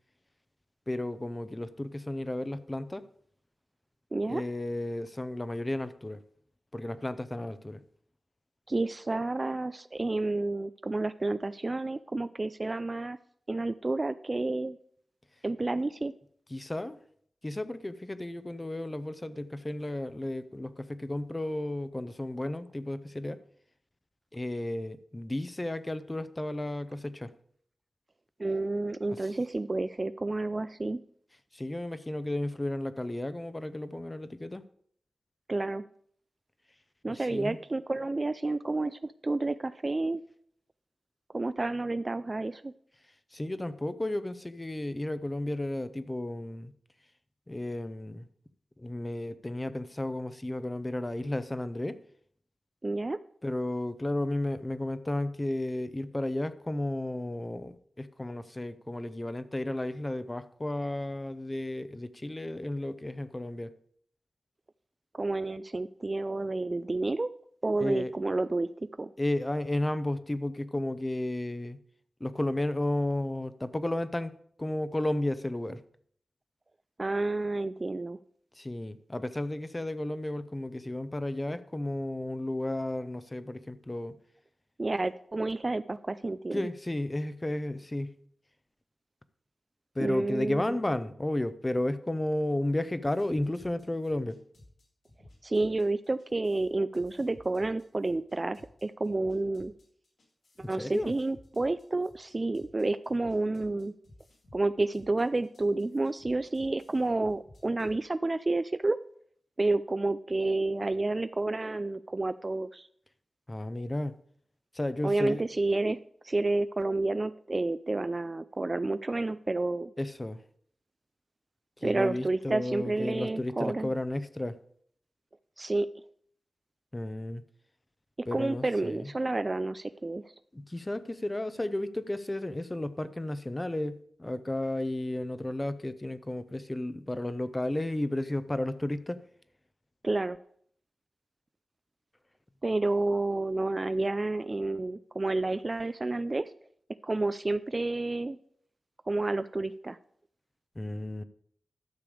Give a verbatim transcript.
pero como que los tours que son ir a ver las plantas ¿Ya? eh, son la mayoría en altura, porque las plantas están a la altura. Quizás em, como las plantaciones, como que se da más en altura que en planicie. Quizá, quizá porque fíjate que yo cuando veo las bolsas del café, en la- le- los cafés que compro cuando son buenos, tipo de especialidad, eh, dice a qué altura estaba la cosecha. Mm, entonces As- sí puede ser como algo así, Sí, yo me imagino que debe influir en la calidad como para que lo pongan en la etiqueta. claro. No Y sí, sabía que en Colombia hacían como esos tours de café, como estaban orientados a eso. sí, yo tampoco, yo pensé que ir a Colombia era tipo, em, me tenía pensado como si iba a Colombia era la isla de San Andrés, ¿Ya? pero claro, a mí me, me comentaban que ir para allá es como, es como, no sé, como el equivalente a ir a la isla de Pascua de, de Chile en lo que es en Colombia. Como en el sentido del dinero o de Eh, como lo turístico. eh, hay- en ambos tipos que como que los colombianos tampoco lo ven tan como Colombia ese lugar. Ah, entiendo. Sí, a pesar de que sea de Colombia, igual como que si van para allá es como un lugar, no sé, por ejemplo, Ya, como Isla de Pascua sí entiendo. que sí, es que sí, pero que de que van, Mm, van, obvio, pero es como un viaje caro incluso dentro de Colombia. sí, yo he visto que incluso te cobran por entrar. Es como un, ¿En no sé si es serio? impuesto, sí, es como un, como que si tú vas de turismo, sí o sí, es como una visa, por así decirlo, pero como que allá le cobran como a todos. Ah, mira, o sea, yo Obviamente sé si eres, si eres colombiano eh, te van a cobrar mucho menos, pero, eso, que pero yo a he los turistas visto siempre que los les turistas les cobran. cobran extra. Sí, Mm, es como pero un no sé. permiso, la verdad, no sé qué es. Quizás que será, o sea, yo he visto que hacen eso en los parques nacionales, acá y en otros lados que tienen como precios para los locales y precios para los turistas. Claro, pero no, allá en, como en la isla de San Andrés, es como siempre, como a los turistas. Mm.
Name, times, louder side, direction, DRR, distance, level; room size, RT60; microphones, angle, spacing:
voice 1, 0.9-3.0 4.3-6.2 6.7-7.8 16.5-17.0 17.4-23.4 24.3-27.3 29.1-29.2 31.5-34.6 37.1-37.6 43.3-46.7 47.5-48.3 48.8-52.0 53.4-63.7 67.8-68.1 69.2-71.8 72.2-75.8 78.6-84.2 86.5-88.1 89.9-94.4 100.8-101.1 113.5-114.1 114.7-115.4 120.0-120.4 121.8-124.6 126.9-127.4 128.3-129.1 130.5-139.2 150.8-151.2, left 1 dB, 20° left, 13 dB, 0.6 m, -33 dB
voice 2, 4.1-4.4 8.7-13.2 13.5-14.8 15.4-16.1 28.4-31.0 35.5-35.8 37.0-40.2 41.3-42.7 52.8-53.2 65.1-67.3 67.6-68.7 69.0-69.1 77.0-78.2 84.8-86.7 90.0-90.8 95.4-99.7 100.7-103.9 104.5-109.0 109.6-112.9 115.0-116.0 116.2-119.9 121.8-123.9 125.6-125.9 128.3-130.2 140.0-140.4 142.6-146.5 147.0-148.4 149.1-150.0, right 2 dB, 30° right, 13 dB, 0.3 m, -30 dB
sound 1, 93.0-108.0, left 1 dB, 80° left, 3.3 m, -57 dB
12.0 x 6.8 x 4.9 m, 0.62 s
wide cardioid pair, 115°, 0 cm